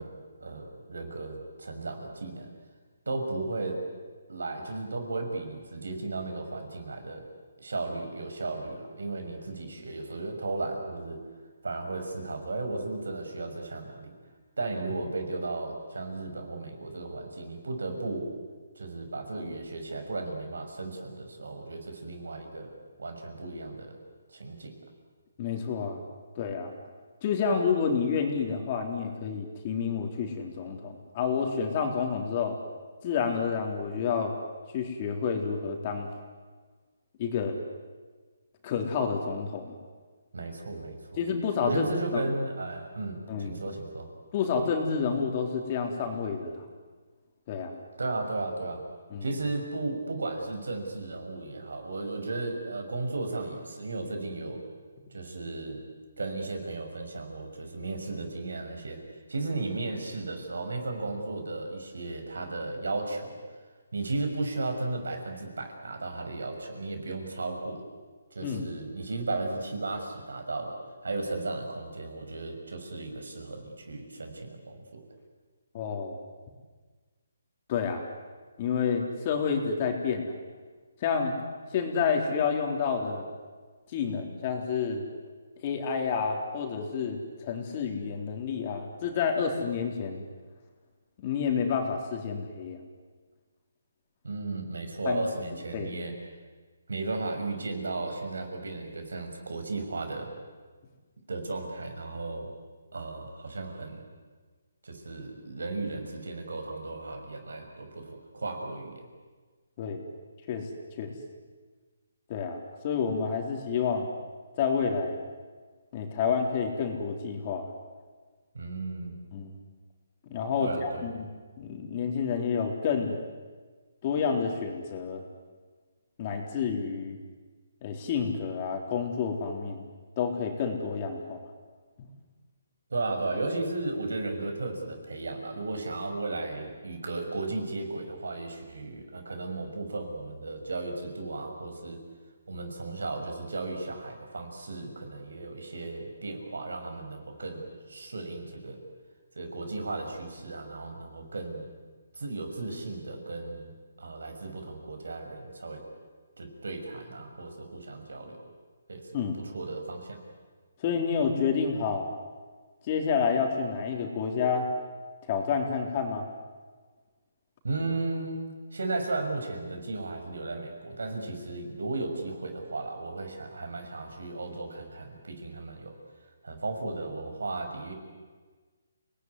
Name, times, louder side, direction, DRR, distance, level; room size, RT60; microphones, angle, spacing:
voice 1, 0.0-2.5 3.1-3.8 4.3-7.3 7.6-11.2 11.6-14.1 14.6-18.3 18.7-22.7 23.0-24.0 24.3-24.8 40.3-41.2 41.6-44.1 48.0-48.8 49.2-54.6 55.1-55.8 56.2-59.0 59.3-63.4 63.9-67.8 68.3-75.1 94.2-96.2 96.9-100.3 101.3-102.5 102.9-104.0 104.8-109.0 118.5-119.2 120.6-121.0 132.9-142.0 142.5-148.8 149.3-151.7 152.1-153.7 154.0-155.8 156.4-158.4 158.9-160.2 167.6-176.0 176.4-177.9, right 2 dB, 80° right, 4 dB, 6.5 m, -35 dB
voice 2, 25.4-26.0 26.4-26.7 27.2-32.6 33.0-34.3 34.7-36.1 37.2-37.6 38.6-39.8 41.2-42.2 43.3-43.6 44.3-46.6 47.5-47.8 49.1-49.2 68.4-68.7 75.7-76.2 77.7-78.0 78.6-80.4 81.0-81.4 81.7-83.3 83.9-85.0 85.6-90.2 91.2-92.8 95.1-95.2 95.7-95.9 109.8-110.0 110.5-110.7 111.0-111.1 112.3-114.1 114.6-115.2 115.9-117.6 119.3-119.6 120.3-121.3 121.6-123.2 124.0-125.2 126.2-127.2 127.8-129.8 130.2-131.4 159.1-159.4 160.8-162.1 162.9-164.7 165.2-166.2, left 6 dB, 30° left, 3 dB, 4.0 m, -29 dB
29.5 x 19.5 x 9.9 m, 1.4 s
hypercardioid pair, 160°, 0 cm